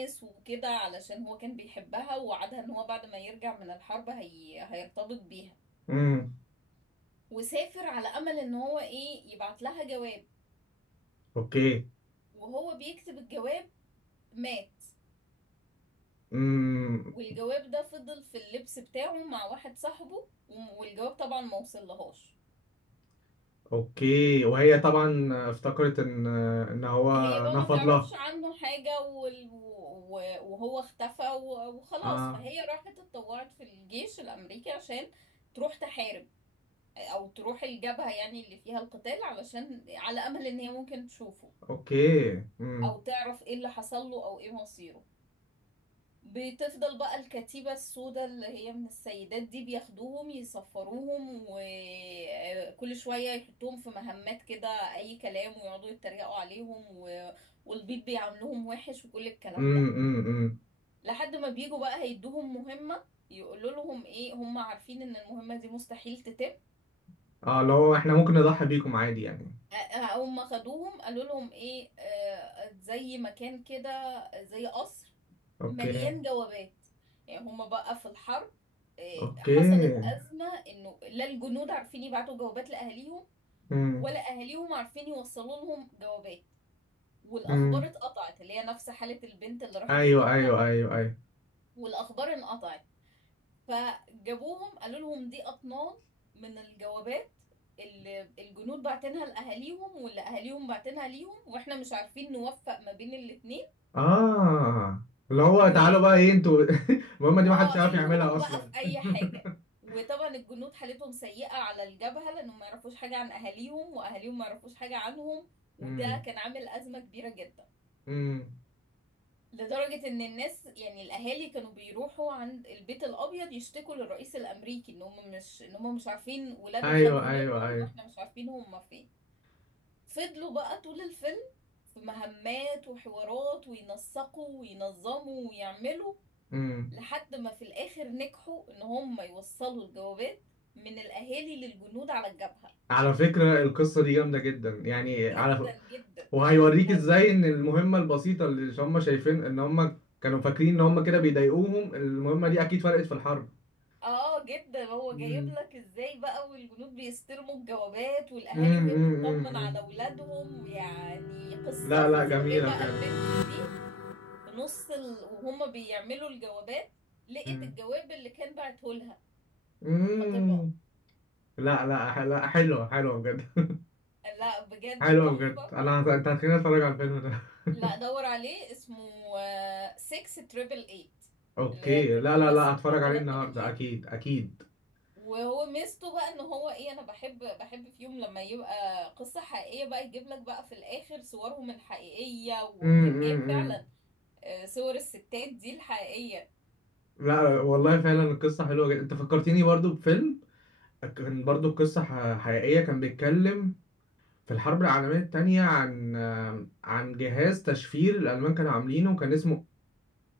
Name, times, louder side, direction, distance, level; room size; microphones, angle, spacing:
voice 1, 0.0-5.5 7.3-10.2 12.3-13.7 14.3-14.6 17.1-20.2 20.5-22.3 27.1-35.3 35.5-36.2 37.0-41.3 42.8-45.0 46.2-59.8 61.0-63.0 63.3-66.6 69.7-75.1 75.7-76.7 77.3-78.5 79.0-83.2 84.0-86.4 87.2-90.4 91.8-92.8 93.7-96.0 96.3-97.3 97.8-103.7 105.6-106.0 107.4-109.4 109.8-115.5 115.8-117.5 119.5-129.1 130.1-131.5 132.0-136.2 136.9-140.4 140.8-142.7 145.2-146.3 146.9-147.0 154.0-163.7 164.5-166.9 167.3-169.1 170.3-170.6 174.2-175.7 177.7-181.0 181.7-182.0 182.4-182.6 182.9-183.7 185.2-193.8 194.4-196.5, right 1 dB, 30° right, 1.0 m, -38 dB
voice 2, 5.9-6.3 11.4-11.8 16.3-17.0 23.7-28.0 32.0-32.4 41.7-42.9 59.6-60.6 67.4-69.5 75.6-76.1 79.2-80.1 83.7-84.0 87.5-87.8 89.9-91.1 103.9-105.0 105.3-108.6 109.0-109.1 115.8-116.1 118.1-118.5 126.8-127.9 136.5-136.9 142.9-145.7 146.3-149.9 150.2-153.5 155.1-155.5 158.5-159.7 161.8-163.0 167.5-167.7 169.8-170.7 171.6-173.8 175.0-177.8 181.6-184.5 192.8-193.7 197.2-200.4 201.0-203.7 204.5-209.5, left 1 dB, 20° left, 0.8 m, -25 dB
sound 1, 159.5-165.1, left 6 dB, 75° left, 0.5 m, -37 dB
3.8 x 3.5 x 2.4 m
head